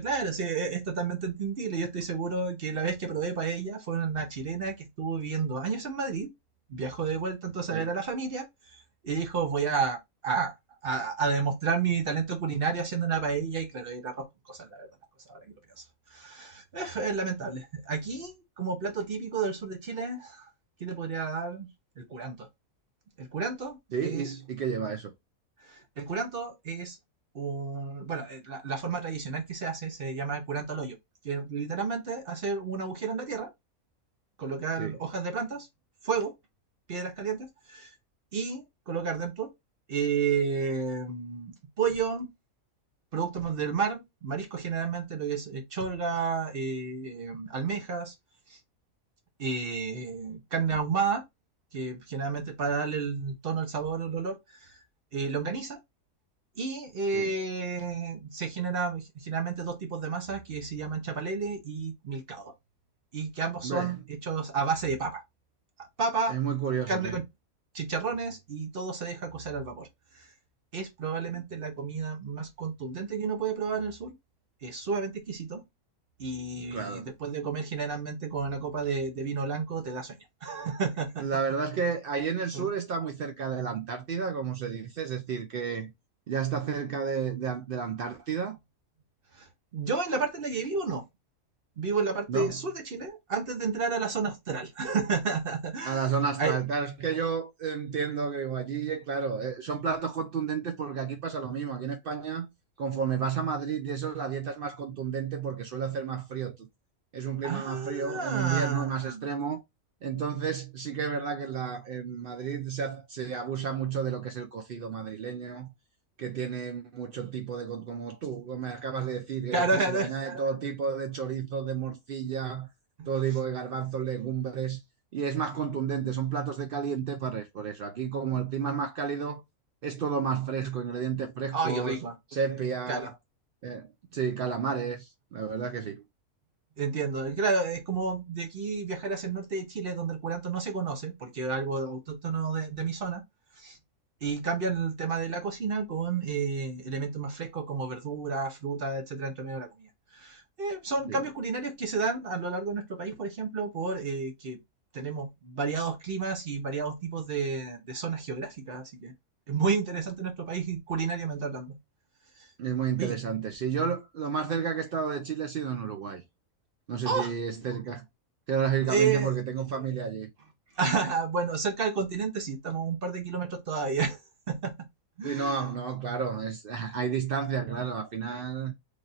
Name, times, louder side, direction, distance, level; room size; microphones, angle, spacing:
voice 1, 0.0-6.3 6.7-8.5 8.7-10.5 10.8-14.9 15.3-15.4 15.8-15.9 16.1-20.5 20.8-21.7 22.0-22.5 23.2-24.3 25.7-27.0 27.3-31.0 31.2-33.5 34.4-35.7 36.0-36.3 36.9-37.9 38.3-39.5 39.9-42.3 43.1-48.1 48.5-48.6 49.4-51.2 51.7-54.7 55.1-55.8 56.6-62.5 63.1-65.2 66.0-66.4 66.9-67.2 67.7-69.9 70.1-70.2 70.7-74.1 74.6-75.6 76.2-81.2 82.5-82.7 89.4-89.5 89.7-91.0 91.8-96.0 96.4-96.6 107.4-109.3 119.5-120.1 123.0-123.1 131.5-132.1 132.9-133.1 136.8-143.2 143.6-143.8 144.2-149.9 150.1-154.6 154.9-159.1 159.5-161.7 163.0-163.1 167.0-167.3 168.9-169.4 170.8-174.2 174.5-174.7 175.2-175.6, right 5 dB, 50° right, 0.8 m, -31 dB
voice 2, 23.9-25.1 34.8-35.0 57.1-57.3 63.6-64.0 66.3-67.2 71.3-71.4 76.6-77.1 81.2-85.9 86.3-88.6 92.3-92.6 95.8-102.5 102.8-106.7 107.1-109.6 110.0-115.7 116.2-122.7 123.1-124.8 125.1-129.4 129.8-132.0 132.3-133.2 133.6-136.0 151.1-151.2 162.6-166.2 166.9-168.1 168.5-170.3 175.2-178.7, right 7 dB, 80° right, 0.5 m, -31 dB
3.3 x 2.4 x 4.0 m
omnidirectional pair, 1.5 m